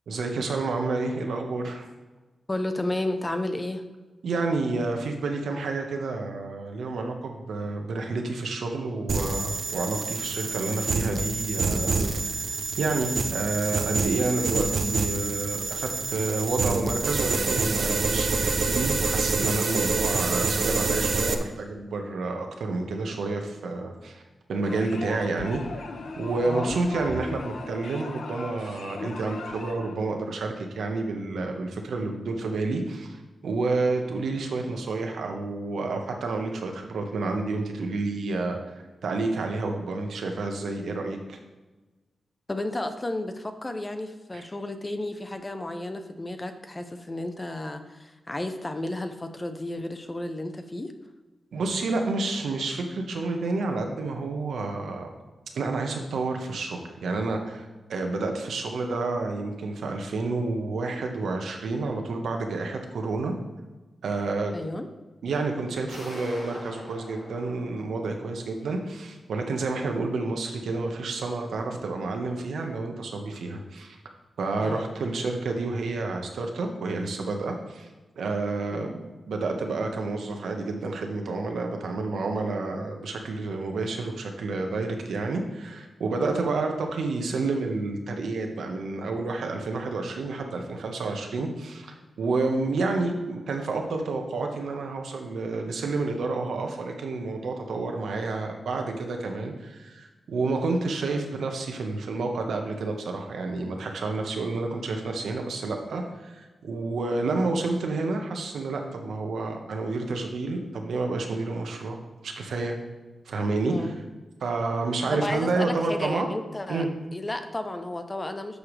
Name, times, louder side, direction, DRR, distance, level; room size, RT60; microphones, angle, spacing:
voice 1, 0.1-1.9 4.2-12.4 12.8-24.2 24.5-25.9 26.2-41.4 44.3-44.4 51.5-55.1 55.5-63.3 64.0-64.5 65.2-74.0 74.4-77.9 78.2-112.7 113.2-113.9 114.4-116.3 116.7-116.9, right 3 dB, 80° right, 3 dB, 1.3 m, -29 dB
voice 2, 2.5-3.9 26.4-26.8 42.5-50.9 64.5-64.9 74.6-74.9 78.7-79.0 86.1-86.5 113.7-114.0 115.1-116.8 117.1-118.6, left 1 dB, 15° left, 8 dB, 0.6 m, -32 dB
sound 1, 9.1-21.3, right 3 dB, 45° right, 0.7 m, -27 dB
sound 2, 24.6-30.0, left 3 dB, 65° left, 0.9 m, -38 dB
sound 3, 65.9-68.7, left 1 dB, 45° left, 3.1 m, -44 dB
11.5 x 6.9 x 3.3 m, 1.2 s
wide cardioid pair, 180°, 0 cm